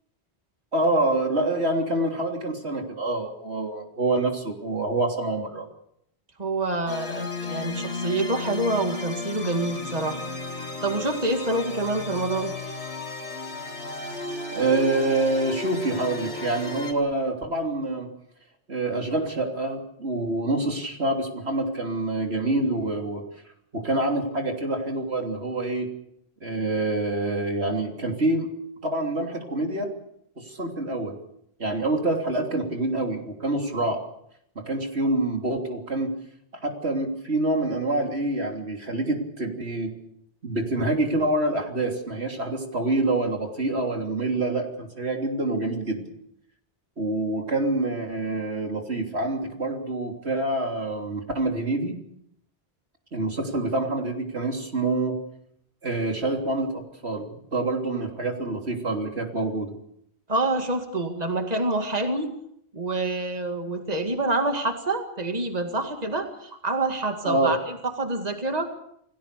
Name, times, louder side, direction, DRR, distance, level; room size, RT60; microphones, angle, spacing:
voice 1, 0.7-5.7 14.5-18.1 18.7-23.2 23.7-25.9 26.4-28.5 28.8-29.9 30.4-31.2 31.6-34.0 34.6-36.1 36.6-39.9 40.4-46.0 47.0-52.0 53.1-55.2 55.8-59.7 67.2-67.5, right 2 dB, 80° right, 2 dB, 3.6 m, -26 dB
voice 2, 6.4-10.2 10.8-12.5 60.3-62.3 62.7-68.6, right 2 dB, 40° right, 5 dB, 2.3 m, -27 dB
sound 1, 6.9-16.9, left 3 dB, 80° left, 3.5 m, -34 dB
28.5 x 18.0 x 6.8 m, 0.74 s
omnidirectional pair, 1.1 m